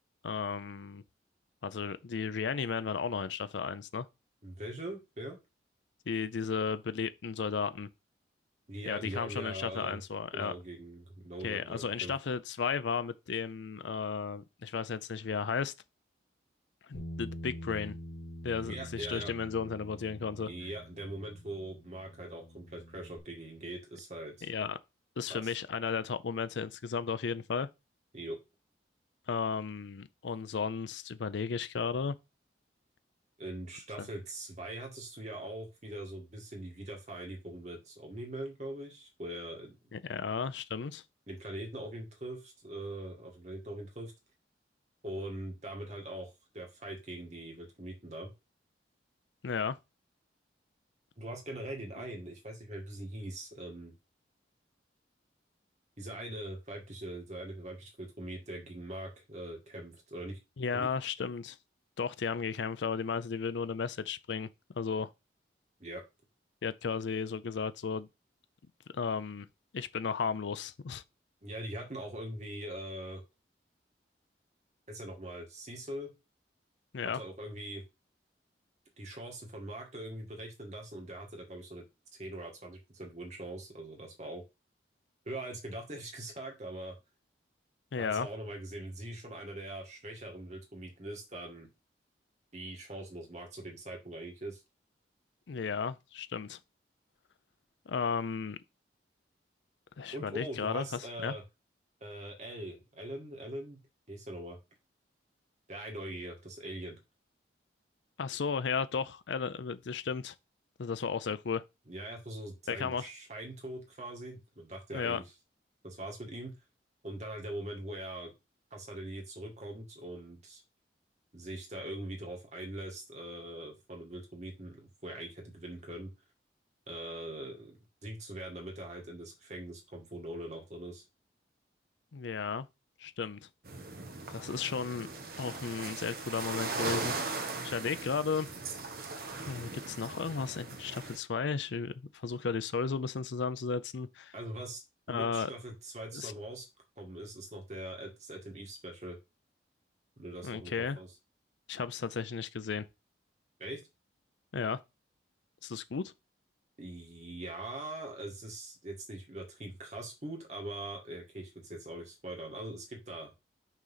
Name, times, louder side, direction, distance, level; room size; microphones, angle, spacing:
voice 1, 0.2-1.0 1.6-4.1 6.1-7.9 8.9-10.5 11.4-15.7 16.9-18.0 18.4-20.5 24.4-24.8 25.2-27.7 29.3-32.2 34.0-34.1 39.9-41.0 49.4-49.8 60.6-61.6 62.0-64.5 64.8-65.1 66.6-68.1 68.9-69.5 69.7-71.0 76.9-77.2 87.9-88.3 95.5-96.6 97.9-98.6 100.0-101.3 108.2-110.3 110.8-111.6 112.7-113.1 114.9-115.2 132.1-132.7 133.0-133.5 134.3-135.1 135.4-138.5 139.5-144.3 145.1-145.5 146.1-146.3 150.4-151.0 151.7-152.9 154.5-154.8 155.6-156.1, left 5 dB, 80° left, 0.5 m, -34 dB
voice 2, 4.4-5.4 8.7-10.0 10.3-12.1 18.7-19.3 20.4-24.5 25.3-25.6 28.1-28.4 33.4-39.8 41.3-44.1 45.0-48.3 51.2-53.9 56.0-60.4 60.7-60.9 61.2-61.3 65.8-66.0 71.4-73.2 74.9-76.1 77.1-77.8 79.0-81.8 82.2-84.4 85.3-87.0 88.0-91.7 92.5-94.6 100.1-101.4 102.0-103.8 104.1-104.6 105.7-107.0 111.9-115.2 115.8-116.6 117.0-118.3 118.7-120.6 121.3-126.1 126.9-131.0 144.3-144.8 145.1-146.7 147.0-149.2 150.2-151.1 153.6-153.8 156.8-163.3, right 1 dB, 40° right, 2.2 m, -42 dB
Bass guitar, 16.9-23.2, equal, 60° left, 2.4 m, -46 dB
sound 1, 133.6-141.2, right 3 dB, 55° right, 1.3 m, -39 dB
6.0 x 3.9 x 5.7 m
head